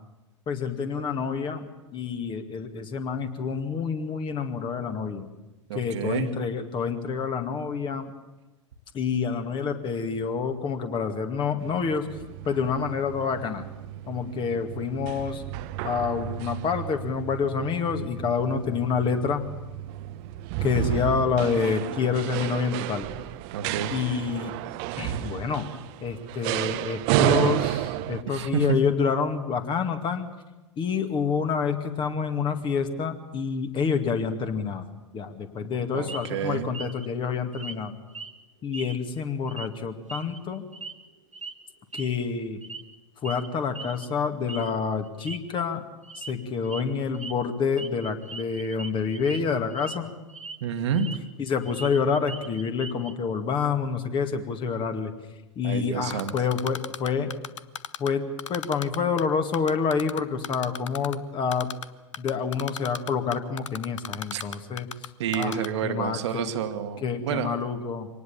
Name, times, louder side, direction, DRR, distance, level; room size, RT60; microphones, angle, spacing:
voice 1, 0.5-5.3 5.7-8.1 8.9-12.1 12.5-13.6 14.1-15.4 15.8-19.5 20.6-23.1 23.9-24.6 25.0-25.7 26.0-30.3 30.8-34.9 35.1-37.9 38.6-40.6 41.9-42.6 43.2-45.8 46.2-50.1 51.4-55.1 55.6-57.3 58.0-61.7 62.2-64.9 65.3-66.5 67.0-68.1, left 6 dB, 30° left, 7 dB, 2.1 m, -28 dB
voice 2, 5.7-6.3 23.5-24.0 28.3-28.9 35.9-36.7 50.6-51.1 55.6-56.3 64.3-64.4 65.2-67.5, right 7 dB, 65° right, 7 dB, 1.8 m, -29 dB
sound 1, 11.6-28.2, right 14 dB, 45° right, 0.9 m, -31 dB
sound 2, 36.1-36.3 36.7-37.1 37.5-37.8 38.1-38.3 38.7-39.2 39.5-39.7 40.1-41.0 41.3-41.5 41.9-42.1 42.6-42.9 43.2-43.5 43.7-44.1 44.5-44.7 45.1-45.4 46.0-46.3 46.6-46.8 47.1-47.3 47.8-49.4 49.7-50.0 50.3-51.2 51.5-53.1, right 4 dB, 90° right, 1.4 m, -40 dB
Typing, 56.1-58.1 58.4-59.2 59.5-61.1 61.5-61.9 62.1-65.1 65.3-65.7, left 9 dB, 70° left, 0.9 m, -34 dB
24.0 x 19.0 x 7.2 m, 1.1 s
figure-of-eight pair, 95°, 16 cm